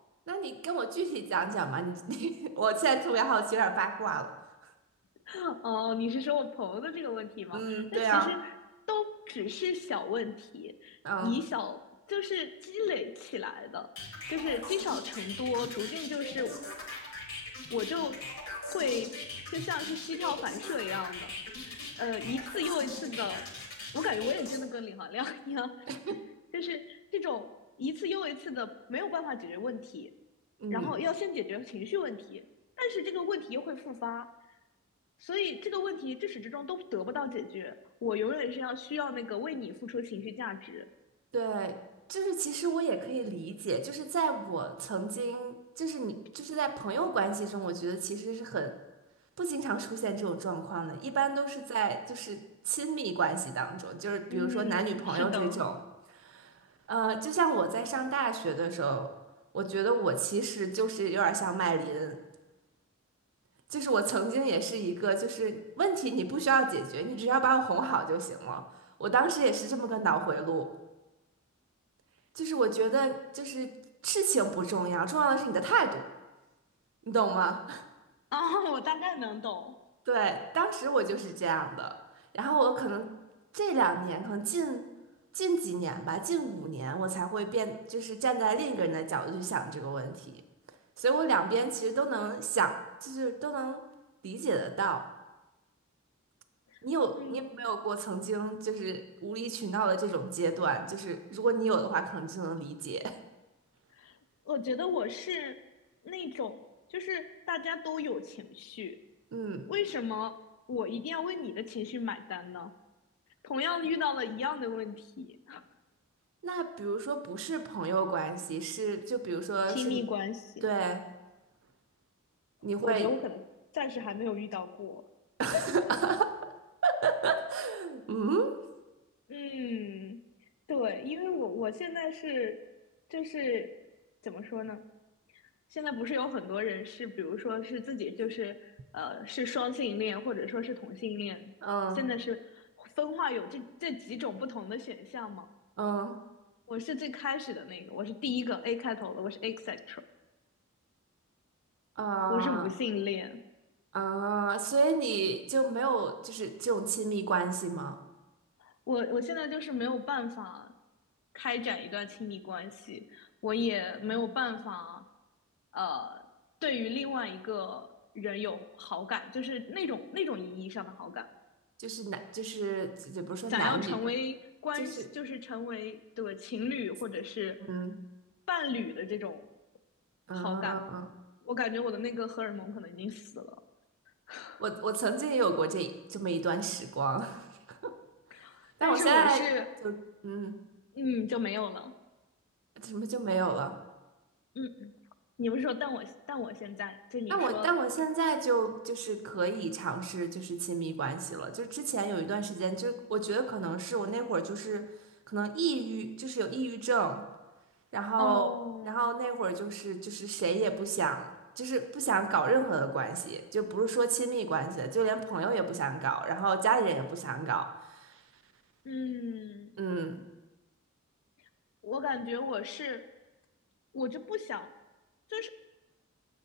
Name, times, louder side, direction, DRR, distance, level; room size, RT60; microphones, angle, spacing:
voice 1, 0.3-4.3 7.5-8.3 11.0-11.4 25.9-26.2 30.6-30.9 41.3-41.8 42.1-48.7 49.4-52.4 52.7-55.8 56.3-56.5 56.9-59.1 59.5-62.2 63.7-68.6 69.0-70.7 72.4-73.7 74.0-76.1 77.1-77.8 80.1-81.9 82.3-83.1 83.5-84.8 85.4-90.4 91.0-92.7 93.0-93.8 94.2-95.0 96.8-103.2 109.3-109.7 116.4-120.0 120.6-121.0 122.6-123.1 125.4-126.3 126.8-128.5 141.6-142.0 145.8-146.2 152.0-152.7 153.9-158.0 171.8-174.0 174.8-175.1 177.7-178.0 180.3-181.1 184.6-187.9 188.8-189.4 189.8-189.9 190.2-190.6 192.8-193.7 197.3-204.8 205.3-207.2 207.9-208.5 208.8-211.3 211.6-217.7 219.8-220.2, right 5 dB, 65° right, 10 dB, 0.4 m, -30 dB
voice 2, 5.3-8.4 8.9-11.8 12.1-13.9 14.3-16.6 17.7-18.2 18.7-19.1 19.5-21.3 21.6-23.5 23.9-25.9 26.5-27.5 27.8-30.1 30.7-32.4 32.8-34.3 35.2-37.7 38.0-40.8 54.3-55.6 78.3-79.7 97.2-97.5 104.0-104.1 104.5-105.6 106.0-106.6 106.9-109.0 109.7-110.3 110.7-112.7 113.4-115.6 119.7-120.6 122.8-123.4 123.7-125.0 125.5-126.0 129.3-130.2 130.7-132.6 133.1-133.7 134.2-134.8 135.7-141.4 141.9-142.4 142.8-145.5 146.7-150.0 152.3-153.4 158.6-160.7 161.3-165.0 165.7-166.2 166.6-167.9 168.1-171.3 173.5-174.4 174.6-177.6 178.5-179.5 180.3-180.8 181.4-183.5 184.3-184.6 188.3-189.7 190.9-191.9 194.6-194.9 195.4-197.7 208.2-209.1 218.9-219.7 221.8-223.0 223.9-224.7 225.3-225.5, left 7 dB, 80° left, 13 dB, 0.3 m, -34 dB
sound 1, 14.0-24.6, left 2 dB, 65° left, 0.9 m, -41 dB
7.1 x 5.4 x 2.7 m, 1.1 s
head